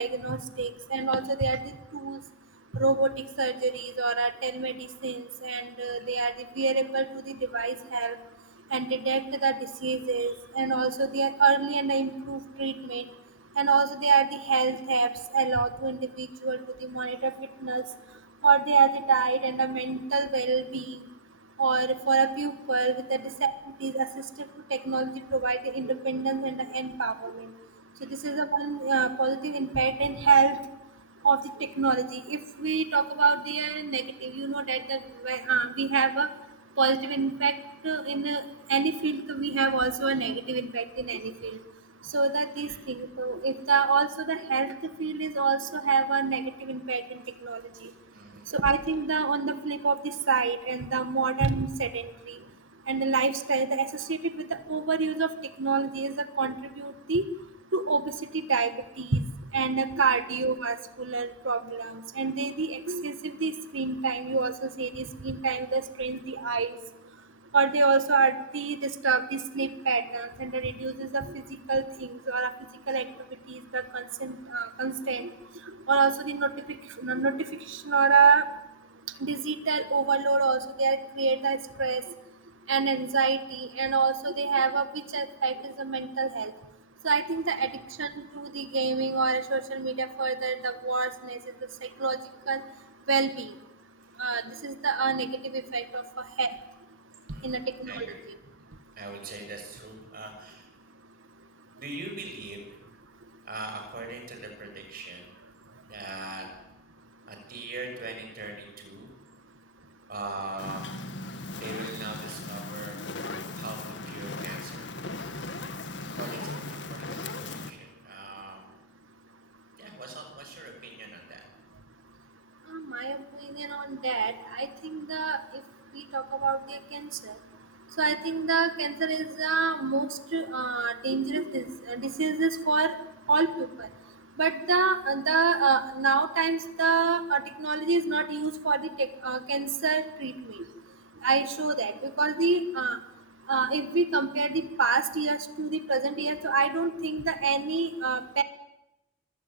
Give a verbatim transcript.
diagnostics, and also they are the tools, robotic surgeries or uh, telemedicines, and uh, they are the wearable to the device help and detect the diseases, and also they are early and improved treatment, and also they are the health apps allow to individual to the monitor fitness, or they are the diet and the mental well-being, or for a pupil with a disabilities assistive to technology provide the independence and the empowerment. So this is a one uh, positive impact in health of the technology. If we talk about the uh, negative, you know that the, uh, we have a positive impact uh, in uh, any field, so we have also a negative impact in any field. So that these things, so if the also the health field is also have a negative impact in technology. So I think the on the flip of the side and the modern sedentary and the lifestyle that associated with the overuse of technology is a contribute the, to obesity, diabetes, and uh, cardiovascular problems. And they the excessive the screen time. You also say the screen time that strains the eyes, or they also are the disturb the sleep patterns and that reduces the physical things or a physical activities, the constant, uh, constant, or also the notification, notification or a digital overload. Also, they are create the stress and anxiety, and also they have a which affect is the mental health. So I think the addiction to the gaming or social media further the worseness is the psychological well-being. Uh, this is the uh, negative effect of a health in a I agree. technology. I would say that's true. Uh, do you believe, uh, according to the prediction, that at the year twenty thirty-two, uh, they will now discover how to cure cancer? According to according to the prediction. Um, yeah, what's what's your opinion on that? Uh, my opinion on that, I think the if we talk about the cancer, so I think the cancer is the most uh, dangerous dis- uh, diseases for all people. But the the uh, now times the uh, technology is not used for the tech, uh, cancer treatment. I show that because the uh, uh, if we compare the past years to the present year, so I don't think that any uh,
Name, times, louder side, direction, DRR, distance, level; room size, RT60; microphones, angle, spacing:
voice 1, 0.0-1.6 1.9-2.2 2.7-3.1 3.4-4.7 5.0-8.2 8.7-13.0 13.6-17.3 17.6-17.8 18.4-21.1 21.6-23.5 23.8-24.1 24.7-27.5 28.0-30.6 31.2-36.3 36.8-37.5 37.8-38.4 38.7-41.6 42.1-44.7 45.0-47.9 48.5-52.4 52.9-54.2 54.5-55.3 55.6-57.2 57.7-58.7 59.0-59.2 59.5-66.7 67.5-71.4 71.7-72.5 72.9-73.1 73.5-75.3 75.9-76.5 77.0-77.3 77.7-78.4 79.2-82.0 82.7-86.5 87.0-87.7 88.0-91.4 92.0-92.2 92.5-92.6 93.1-93.5 94.2-95.3 95.5-96.5 97.4-98.4 122.7-125.4 125.9-127.3 128.0-132.9 133.3-133.9 134.4-140.6 141.2-143.0 143.5-148.4, right 4 dB, 90° right, 12 dB, 1.4 m, -27 dB
voice 2, 48.1-48.5 87.6-87.7 97.3-98.1 99.0-100.7 101.8-102.8 103.4-105.3 105.8-106.5 107.3-109.1 110.1-110.9 111.6-113.0 113.5-114.9 116.1-117.3 117.7-118.7 119.8-121.4, right 2 dB, 50° right, 4 dB, 6.6 m, -41 dB
Fire, 110.6-117.7, left 2 dB, 65° left, 2.0 m, -37 dB
24.5 x 17.0 x 9.1 m, 0.89 s
head